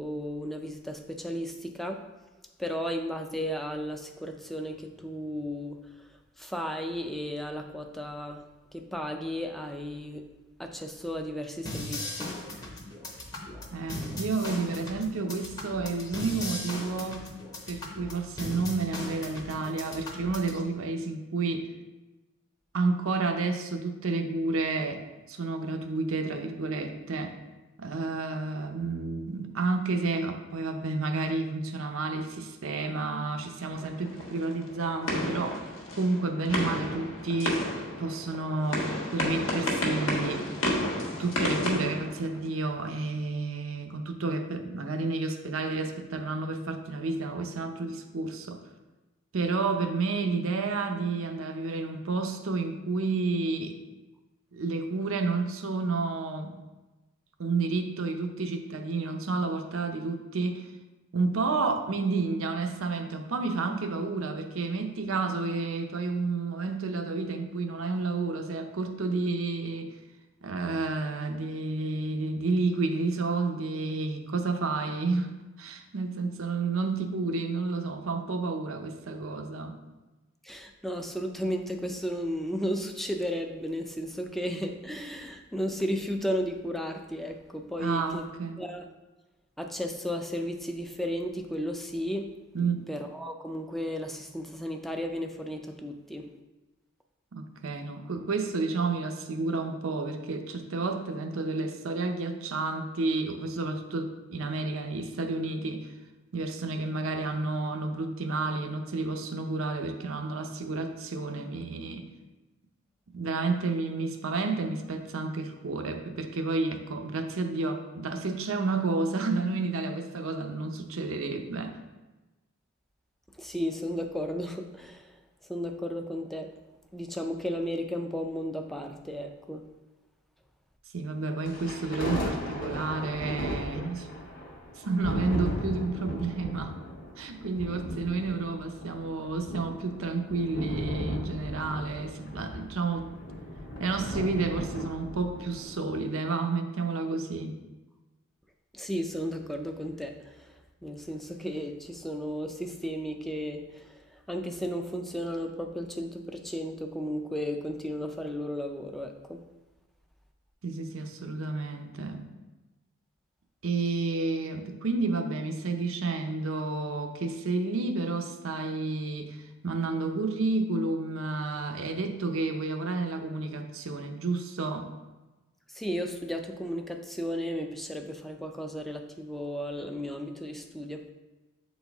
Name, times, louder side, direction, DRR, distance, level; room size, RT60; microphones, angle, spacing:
voice 1, 0.0-2.0 2.6-5.8 6.4-8.4 8.7-10.2 10.6-12.3 80.4-88.3 88.6-88.9 89.6-92.3 92.9-96.3 123.4-125.1 125.5-126.5 126.9-129.6 148.7-150.5 150.8-159.4 175.7-181.1, equal, ahead, 4 dB, 0.4 m, -34 dB
sound 1, 11.6-20.6, left 1 dB, 15° left, 0.8 m, -38 dB
voice 2, 13.7-17.3 17.7-21.7 22.7-25.0 25.3-27.4 27.8-40.7 41.2-48.6 49.3-53.8 54.5-56.6 57.4-60.7 61.1-70.0 70.4-79.8 87.8-88.6 92.5-92.8 97.3-105.9 106.3-112.1 113.1-121.8 130.9-134.1 134.8-136.7 137.2-143.1 143.8-147.6 160.6-162.3 163.6-174.9, right 3 dB, 80° right, 5 dB, 0.6 m, -30 dB
sound 2, 33.7-42.8, left 1 dB, 70° left, 1.3 m, -32 dB
sound 3, 131.4-145.7, equal, 40° left, 1.1 m, -36 dB
7.8 x 4.2 x 3.5 m, 1.1 s
head